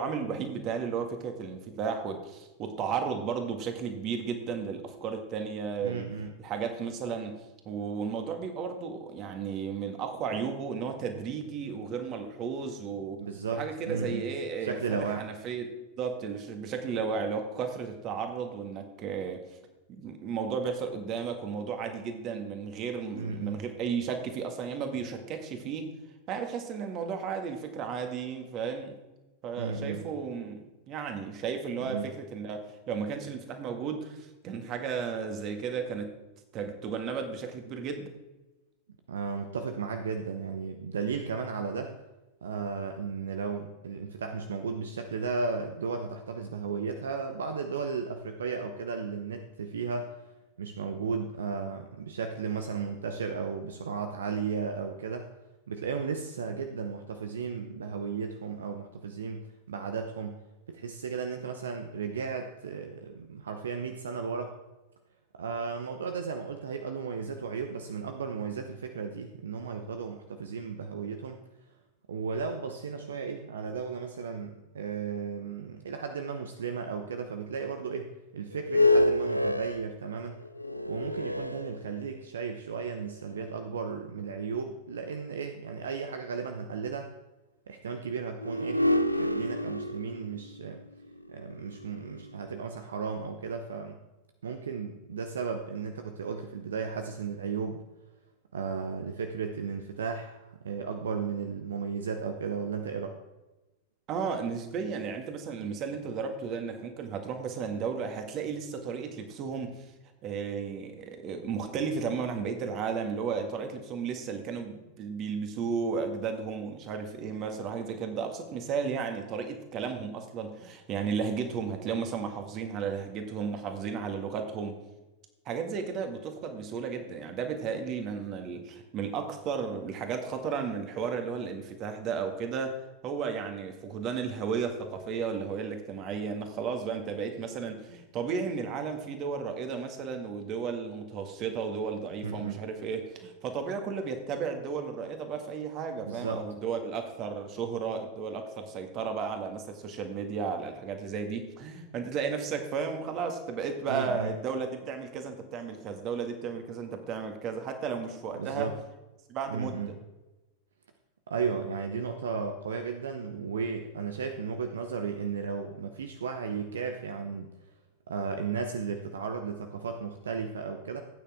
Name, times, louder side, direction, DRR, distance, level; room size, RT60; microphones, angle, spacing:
voice 1, 0.0-6.1 6.4-13.2 13.5-19.4 19.9-25.9 26.3-29.0 29.4-36.2 36.5-38.1 104.1-109.8 110.2-124.8 125.5-132.8 133.0-158.7 159.3-159.9, right 6 dB, 35° right, 6 dB, 1.9 m, -34 dB
voice 2, 5.8-6.3 13.2-14.2 14.6-15.3 23.1-23.6 29.6-30.1 31.8-32.1 39.1-41.9 42.4-50.1 50.6-55.3 55.7-60.4 60.7-64.5 65.3-71.4 72.1-80.4 80.8-87.1 87.7-90.8 91.3-94.0 94.4-97.9 98.5-103.2 142.2-142.6 146.0-146.4 153.9-154.3 158.3-158.8 159.5-159.9 161.3-167.5 168.1-171.0, right 5 dB, 65° right, 6 dB, 0.8 m, -34 dB
sound 1, 78.5-82.4 83.1-83.2 88.4-92.7, left 1 dB, 85° left, 0.6 m, -29 dB
15.5 x 9.2 x 3.6 m, 1.0 s
figure-of-eight pair, 90°, 0 cm